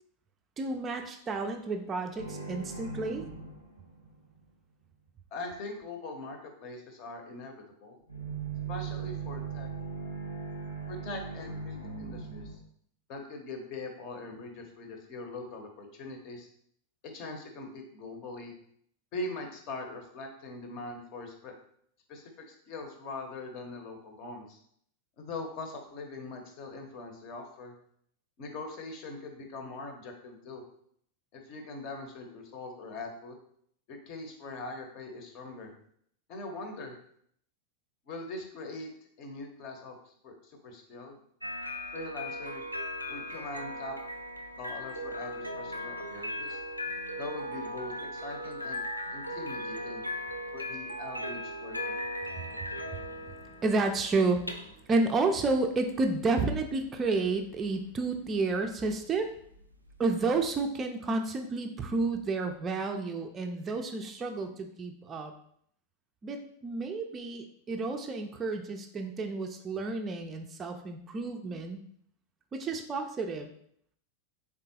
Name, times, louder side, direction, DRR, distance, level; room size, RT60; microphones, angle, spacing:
voice 1, 0.6-3.3 52.8-53.3 53.6-54.5 54.9-59.3 60.0-65.3 66.2-71.8 72.5-73.5, right 3 dB, 20° right, 4 dB, 0.4 m, -31 dB
sound 1, 2.2-4.4 8.0-12.6, right 5 dB, 85° left, 0.8 m, -39 dB
voice 2, 5.3-8.0 8.7-9.7 10.9-12.6 13.1-16.5 17.0-18.5 19.1-21.5 22.1-24.6 25.2-27.7 28.4-30.6 31.3-33.4 33.9-35.7 36.3-37.0 38.1-38.9 39.2-41.2 41.9-42.6 43.1-43.9 44.5-46.6 47.2-48.8 49.1-50.0 50.5-52.0, left 2 dB, 40° left, 4 dB, 0.8 m, -42 dB
sound 2, 41.4-60.4, left 1 dB, 90° right, 0.3 m, -38 dB
3.6 x 3.6 x 2.8 m, 0.66 s
figure-of-eight pair, 90°, 0 cm